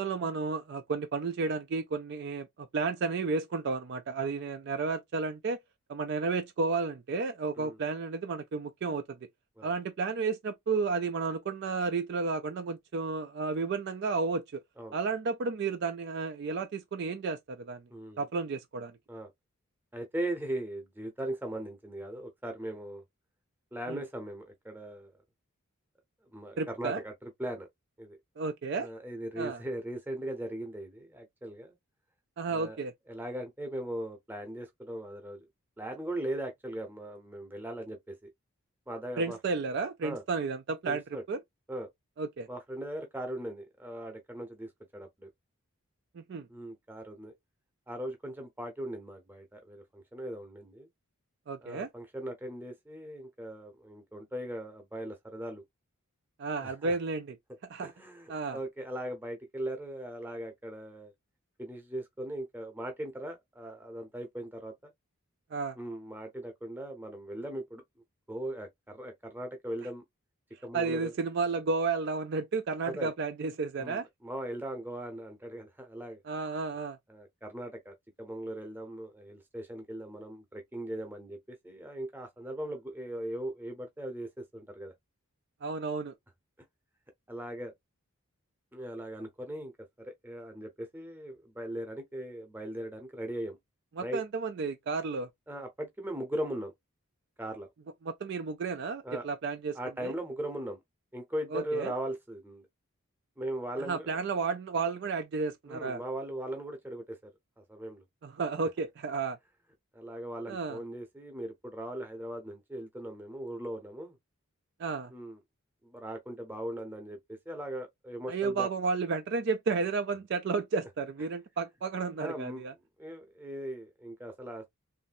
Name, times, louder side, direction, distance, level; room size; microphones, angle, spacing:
voice 1, 0.0-5.6 5.9-9.2 9.6-14.6 14.9-17.8 18.2-19.0 23.9-24.0 26.6-27.0 28.4-28.9 29.4-29.6 32.4-32.9 39.2-41.0 41.3-41.4 42.2-42.5 46.1-46.5 51.5-51.9 56.4-57.4 57.7-57.9 58.3-58.6 65.5-65.8 70.7-74.1 76.2-77.0 85.6-86.1 94.0-95.3 98.0-100.1 101.5-101.9 103.8-106.0 108.2-109.4 110.5-110.8 114.8-115.1 118.3-122.7, right 4 dB, 50° right, 0.3 m, -32 dB
voice 2, 17.9-18.3 19.1-19.3 19.9-23.0 23.7-25.1 26.3-27.7 28.0-28.2 28.8-31.7 32.5-32.8 33.1-35.4 35.8-38.3 38.9-39.4 40.0-40.2 40.9-41.2 41.7-41.9 42.5-45.3 46.5-47.3 47.9-50.9 51.6-55.6 56.6-57.0 57.8-61.1 61.6-64.9 65.8-67.8 68.3-70.0 70.6-71.1 72.8-73.1 73.8-76.2 77.1-84.9 87.3-87.7 88.7-89.7 90.0-93.6 94.0-94.2 95.5-96.7 97.4-97.7 99.0-99.2 99.7-100.8 101.1-102.7 103.4-104.2 105.7-107.2 107.6-108.0 108.6-108.7 109.9-114.2 115.1-115.4 115.8-118.7 122.2-122.6 123.0-124.7, right 1 dB, 10° right, 0.8 m, -39 dB
3.1 x 2.6 x 2.5 m
head